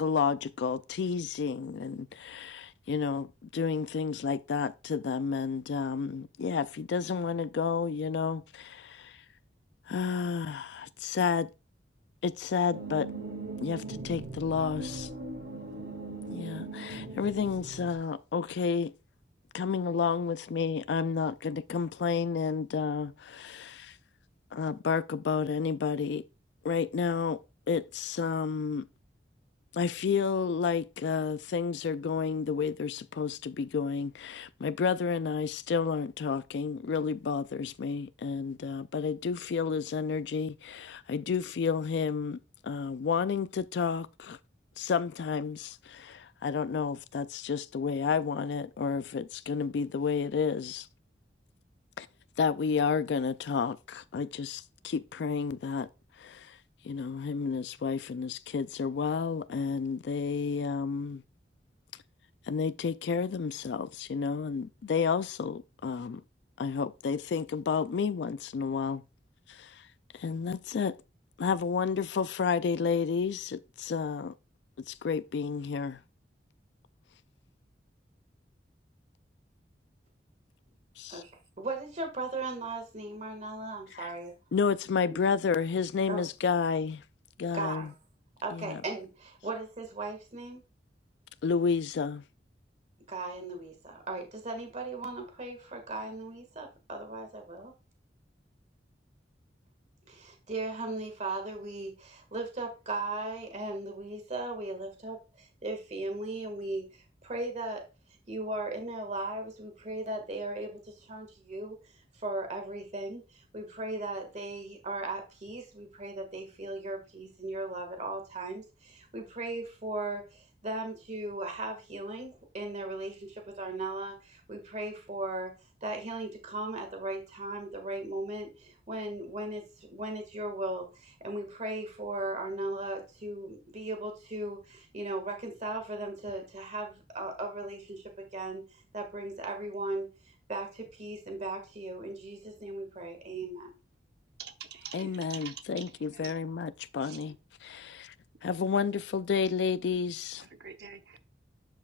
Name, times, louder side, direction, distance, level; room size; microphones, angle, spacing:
voice 1, 0.0-9.2 9.9-11.5 12.2-13.1 13.6-15.1 16.3-18.9 19.5-24.0 24.5-26.2 26.6-27.4 27.7-28.9 29.7-44.4 44.8-50.9 52.0-52.1 52.4-55.9 56.2-56.6 56.8-61.2 62.5-66.2 66.6-69.0 69.5-69.8 70.1-71.0 71.4-74.3 74.9-76.0 81.0-81.2 83.9-84.1 84.5-87.0 87.4-87.9 88.5-88.8 91.4-92.2 144.9-147.4 147.6-148.1 148.4-150.4, left 5 dB, 70° left, 0.4 m, -31 dB
sound 1, 12.7-17.9, right 2 dB, 90° right, 2.4 m, -40 dB
voice 2, 81.6-84.3 85.0-85.2 86.1-86.3 87.5-87.9 88.4-90.6 93.1-97.7 100.1-107.8 108.3-111.7 112.2-125.5 125.8-138.6 138.9-140.1 140.5-143.7, right 2 dB, 40° right, 1.8 m, -37 dB
voice 3, 144.4-145.6 146.2-146.3 147.0-147.2 150.4-151.2, right 7 dB, 65° right, 0.9 m, -45 dB
11.5 x 5.3 x 2.4 m
head